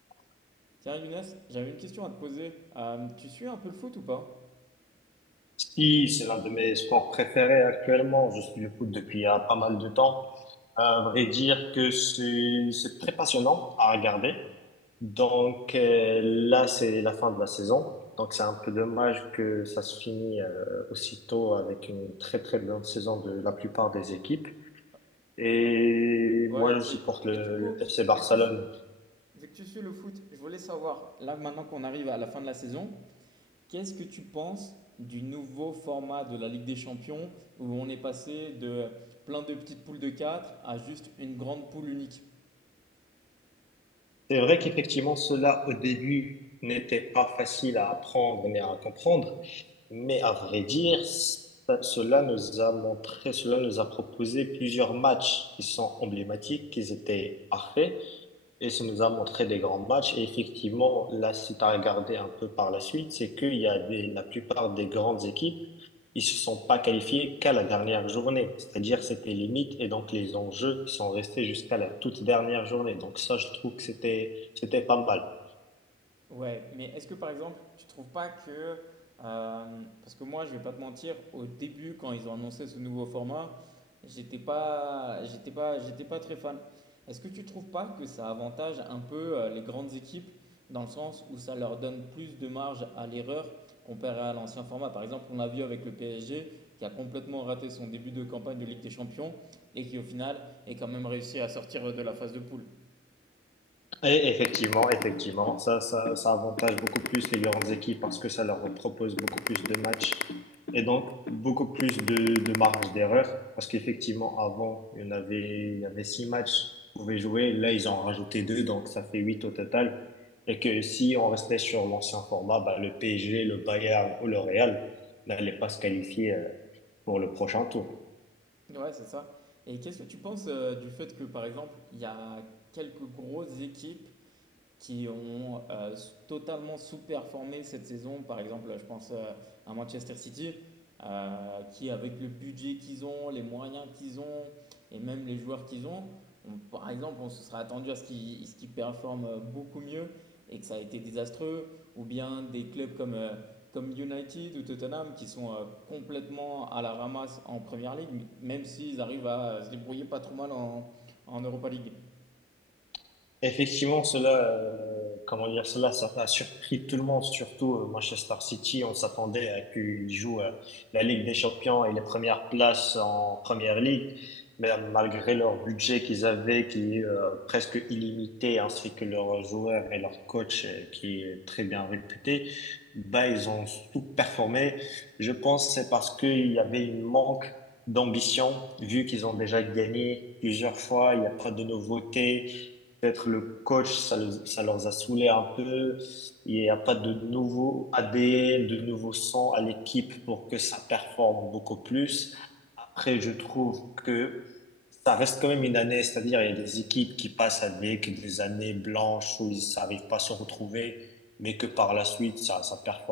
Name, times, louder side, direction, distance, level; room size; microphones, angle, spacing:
voice 1, 0.8-4.4 26.5-27.0 27.3-27.9 28.1-28.5 29.3-33.2 33.7-42.2 76.3-90.3 90.7-102.8 109.3-109.4 128.7-134.1 134.8-140.7 141.0-162.0, right 1 dB, 20° right, 1.1 m, -38 dB
voice 2, 5.8-10.2 10.8-14.4 15.0-17.9 18.2-24.4 25.4-28.7 44.3-46.3 46.6-49.6 49.9-51.4 51.7-58.2 58.6-65.9 66.1-74.3 74.6-75.3 104.0-110.3 110.7-120.0 120.5-124.9 125.3-126.6 127.1-127.9 163.4-187.5 187.9-192.7 193.0-202.5 202.8-204.3 205.1-211.0 211.4-213.1, left 2 dB, 35° left, 1.1 m, -28 dB
sound 1, 104.4-105.6 106.1-106.2 106.6-108.2 108.7-108.8 109.2-110.8 111.3-111.4 111.8-112.8, left 6 dB, 50° left, 0.8 m, -32 dB
25.0 x 17.0 x 9.3 m
head